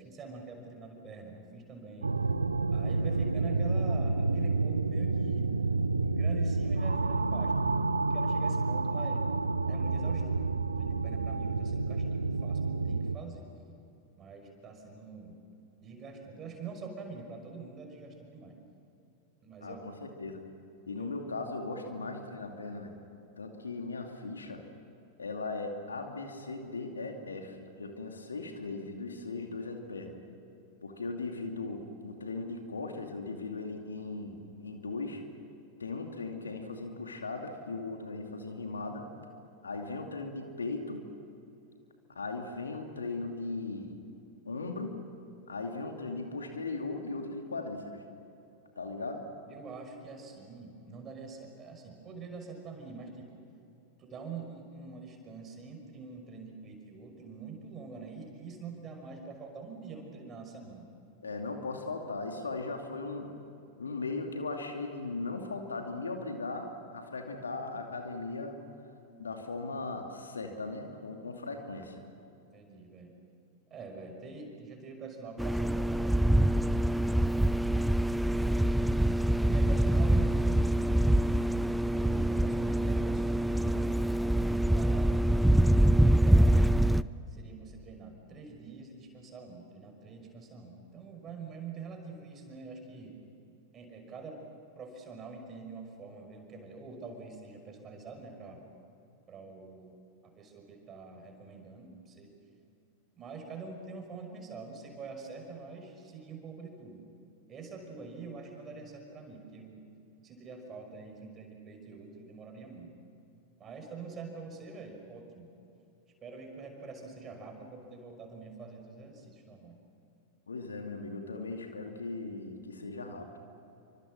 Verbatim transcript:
que semana que vai treinar no perna, eu fiz também. Aí vai ficando aquela, aquele corpo meio que grande em cima e vai ficando embaixo. Não quero chegar a esse ponto, mas é muito exaustivo. Treino de perna pra mim está sendo castigo, eu faço o que tem que fazer. Mas está sendo desgastante. Eu acho que não só pra mim, pra todo mundo é desgastante demais. Mas ah, eu... com certeza. E no meu caso eu gosto mais de treinar perna, tanto que minha ficha ela é A, B, C, D, E, F. Eu tenho seis treinos, dos seis, dois é de perna. Porque eu divido o treino de costas, eu divido ele em, em dois. Tem um treino que é ênfase em puxada e o outro é ênfase em remada. Aí vem um treino de peito, aí vem um treino de ombro, aí vem um treino de posterior e outro de quadríceps. Tá ligado? Eu acho que assim, não daria certo. Assim, poderia dar certo pra mim, mas tipo, tu dá um, uma distância entre um treino de peito e outro muito longa, né? E isso não te dá mais para faltar um dia no treino na semana. É, não posso faltar. Isso aí já foi um, um meio que eu achei não faltar, não me obrigar a frequentar a academia da forma certa, né? Com, com frequência. Entendi, velho. É, velho, tem, já teve personal pra Então vai, é muito relativo isso, né? Eu acho que é, é, cada profissional entende de uma forma, vê o que é melhor, ou talvez seja personalizado, né, para a pessoa que ele está recomendando, não sei. Mas cada um tem uma forma de pensar, eu não sei qual é a certa, mas seguir um pouco de tudo. Essa tua aí eu acho que não daria certo para mim, porque eu sentiria falta entre um treino de peito e outro, demoraria muito. Mas está dando certo para você, velho, ótimo. Espero aí que a recuperação seja rápida para poder voltar também a fazer os exercícios normais. Pois é, meu amigo, eu também espero que, que seja rápido.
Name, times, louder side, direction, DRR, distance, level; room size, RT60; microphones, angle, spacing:
voice 1, 0.0-2.1 2.7-5.5 6.2-9.2 9.7-10.5 10.8-13.5 14.2-15.4 15.8-18.6 19.4-19.8 21.0-21.1 49.5-53.4 54.0-60.9 72.5-73.1 73.7-77.8 78.2-78.7 79.4-81.4 81.9-83.9 84.4-86.7 87.3-93.2 93.7-94.4 94.8-98.6 99.3-100.0 100.2-102.3 103.2-107.0 107.5-109.8 110.2-112.9 113.6-115.5 116.2-119.7, right 4 dB, 25° right, 3 dB, 5.8 m, -45 dB
sound 1, 2.0-13.2, right 3 dB, 80° right, 0.8 m, -29 dB
voice 2, 19.6-20.4 20.9-23.0 23.4-24.6 25.2-30.1 30.8-35.2 35.8-39.0 39.6-41.0 42.1-44.0 44.5-45.0 45.5-48.0 48.8-49.2 61.2-63.3 63.8-68.6 69.2-71.9 120.5-123.3, left 3 dB, 75° left, 4 dB, 2.6 m, -38 dB
sound 2, 75.4-87.0, right 1 dB, 5° right, 0.5 m, -25 dB
28.5 x 25.5 x 6.5 m, 2.8 s
figure-of-eight pair, 90°, 0 cm